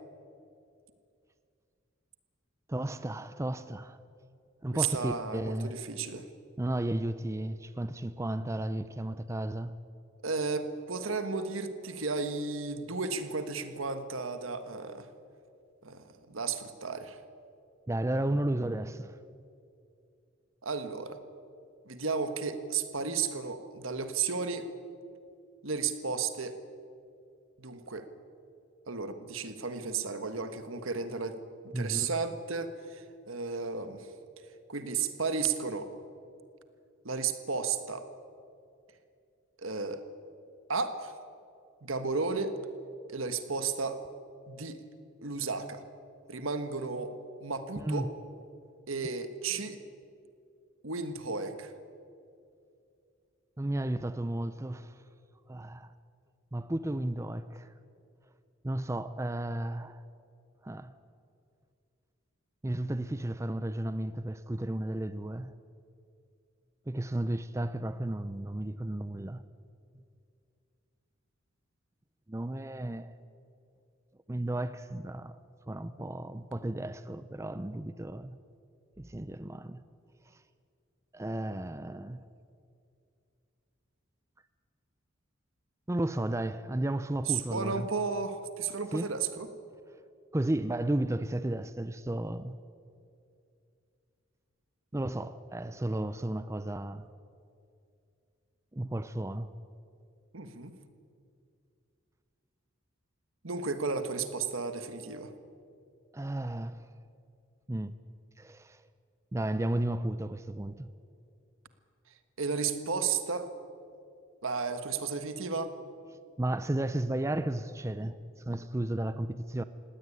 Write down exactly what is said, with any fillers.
Tosta, tosta. Un posto che Questa è molto eh, difficile. non ho gli aiuti cinquanta cinquanta, la chiamata a casa. Eh, potremmo dirti che hai due cinquanta cinquanta da, eh, eh, da sfruttare. Dai, allora uno lo uso adesso. Allora, vediamo che spariscono dalle opzioni le risposte. Dunque, allora, dici, fammi pensare, voglio anche comunque renderla Mhm. interessante. Eh, quindi spariscono la risposta eh, A, Gaborone, e la risposta D, Lusaka. Rimangono Mm. Maputo e C, Windhoek. Non mi ha aiutato molto. Ah, Maputo e Windhoek. Non so, eh, ah, mi risulta difficile fare un ragionamento per escludere una delle due, perché sono due città che proprio non, non mi dicono nulla. Il nome Windhoek sembra, suona un po', un po' tedesco, però non dubito che sia in Germania. Eh, non lo so, dai, andiamo su Maputo Suona un allora. po'... ti suona un po' Sì? tedesco? Così, beh, dubito che sia tedesca, giusto. Non lo so, è solo, solo una cosa, un po' il suono. Mhm. Dunque, qual è la tua risposta definitiva? Ah, mm. Dai, andiamo di Maputo a questo punto. E la risposta... Ah, è la tua risposta definitiva? Ma se dovessi sbagliare cosa succede? Sono escluso dalla competizione.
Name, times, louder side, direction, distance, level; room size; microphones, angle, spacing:
voice 1, 2.7-4.0 4.6-5.8 6.6-9.8 17.9-19.2 31.7-32.1 47.8-48.1 49.5-49.7 53.6-54.9 55.5-55.9 56.5-57.7 58.6-60.0 60.6-60.9 62.6-65.5 66.9-69.5 69.9-70.0 72.3-73.1 74.3-75.4 75.7-78.4 79.0-79.8 81.1-82.2 85.9-87.9 88.9-89.1 90.3-92.6 94.9-97.1 98.7-99.5 106.1-106.9 107.7-107.9 108.4-108.8 109.3-110.9 116.4-118.2 118.5-119.6, right 1 dB, 15° right, 0.5 m, -33 dB
voice 2, 4.7-6.3 10.2-15.1 15.8-17.2 20.6-21.2 21.8-24.7 25.6-26.5 27.6-28.1 28.9-31.4 31.7-34.1 34.7-35.9 37.0-38.1 39.6-40.0 40.7-41.1 41.8-42.6 43.1-44.0 44.5-44.8 45.2-45.8 46.3-48.1 48.9-49.8 50.8-51.7 87.3-89.5 100.3-100.7 103.4-105.3 112.4-113.5 114.4-115.7, right 5 dB, 80° right, 1.6 m, -33 dB
18.5 x 17.0 x 9.9 m
head